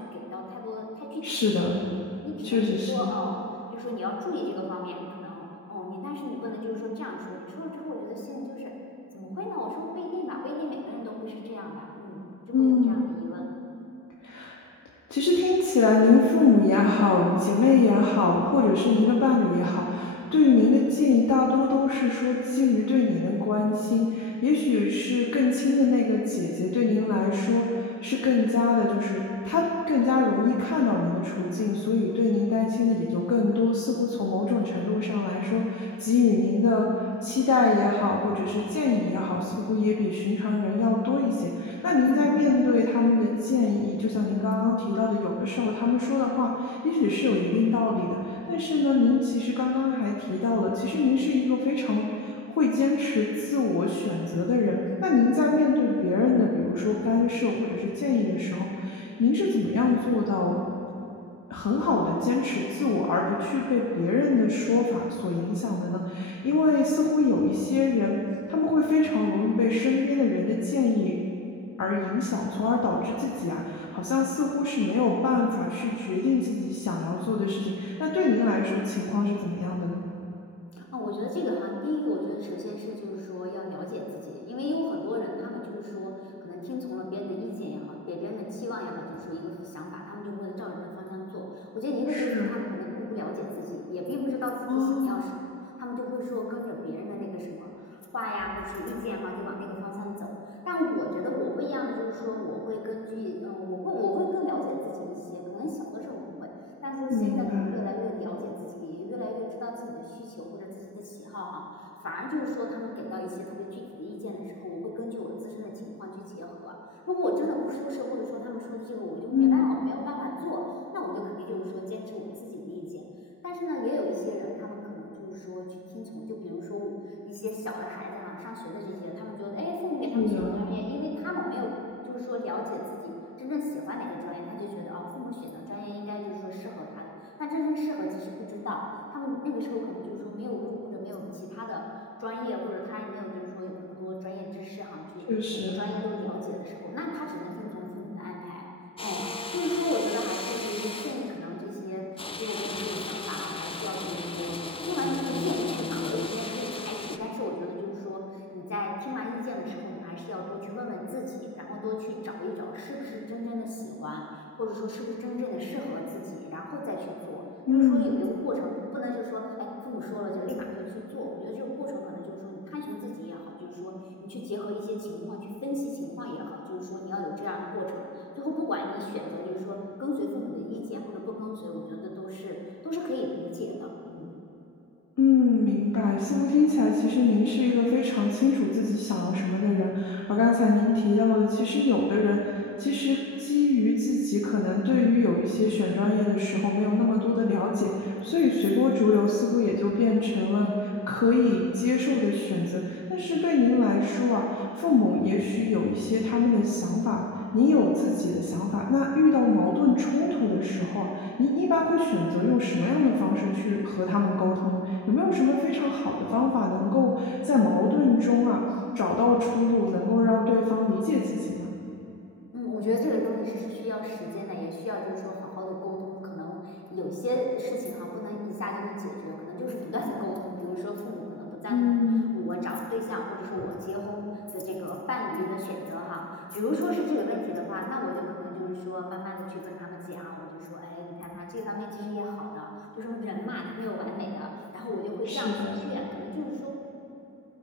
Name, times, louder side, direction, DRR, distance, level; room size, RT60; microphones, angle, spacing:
voice 1, 0.0-1.2 1.6-2.0 2.2-3.4 3.7-8.7 9.1-13.4 42.0-42.3 80.7-95.5 95.8-106.5 106.8-116.7 117.1-120.6 120.9-123.0 123.4-125.7 125.9-126.9 127.2-131.7 132.1-133.1 133.4-138.8 139.1-141.8 142.2-145.2 145.5-148.7 149.0-149.2 149.5-152.0 152.4-154.5 154.8-167.4 167.7-173.9 174.2-178.1 178.4-182.6 182.8-184.3 222.5-242.7 243.0-246.7, left 2 dB, 55° left, 0 dB, 1.2 m, -34 dB
voice 2, 1.2-1.8 2.4-3.1 12.5-12.9 14.2-14.6 15.1-60.6 61.5-68.2 68.5-71.2 71.8-80.0 92.1-92.5 94.7-95.2 107.1-107.7 119.3-119.7 130.1-130.6 145.3-145.8 167.7-168.2 185.2-207.2 207.5-218.6 218.9-221.7 231.7-232.3 245.3-245.8, left 4 dB, 70° left, -2 dB, 0.7 m, -24 dB
sound 1, 149.0-151.3 152.2-157.2, left 3 dB, 20° left, 0.4 m, -36 dB
11.5 x 4.4 x 4.3 m, 2.9 s
wide cardioid pair, 60°, 31 cm